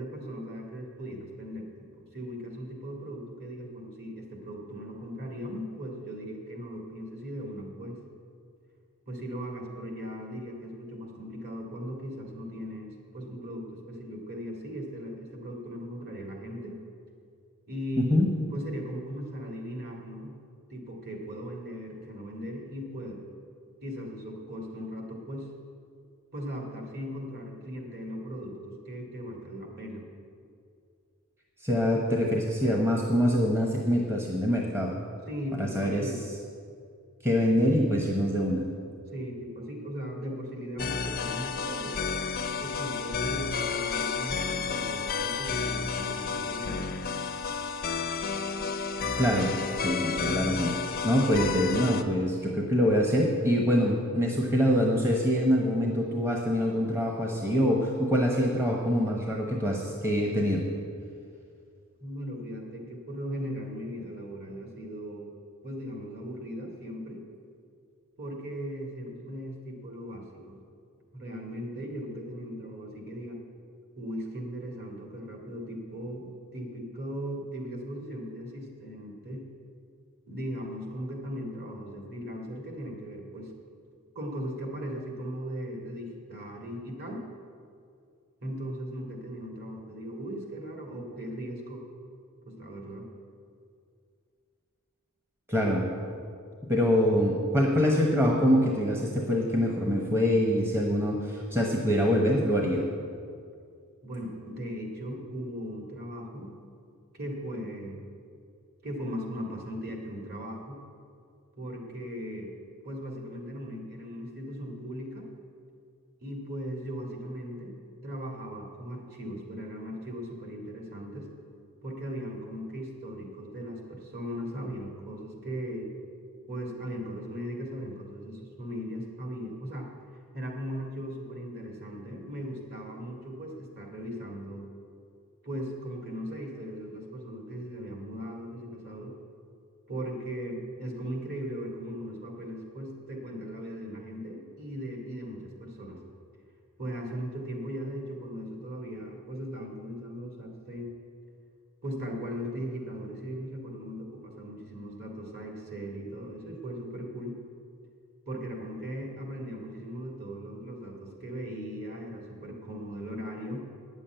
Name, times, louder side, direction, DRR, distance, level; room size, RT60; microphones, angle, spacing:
voice 1, 0.0-8.0 9.1-16.8 17.7-18.2 18.5-20.4 20.7-23.2 23.8-25.5 26.3-30.0 35.3-36.3 39.1-42.0 42.6-46.9 62.0-65.3 65.6-67.2 68.2-70.6 71.1-73.4 74.0-79.4 80.3-83.5 84.1-87.2 88.4-91.8 92.5-93.1 104.0-106.5 107.1-108.0 108.8-110.8 111.5-112.5 112.8-115.3 116.2-117.8 118.0-121.3 121.8-125.9 126.5-129.9 130.3-134.7 135.4-139.2 139.9-146.0 146.8-150.9 151.8-157.4 158.3-163.6, equal, 45° right, 0 dB, 2.2 m, -38 dB
voice 2, 31.6-34.9 35.6-36.1 37.2-38.6 49.2-49.5 49.8-50.7 51.0-60.6 95.5-95.8 96.7-102.8, equal, 10° right, -1 dB, 1.0 m, -25 dB
sound 1, 40.8-52.0, left 5 dB, 45° left, 0.6 m, -31 dB
9.2 x 7.3 x 9.1 m, 2.3 s
head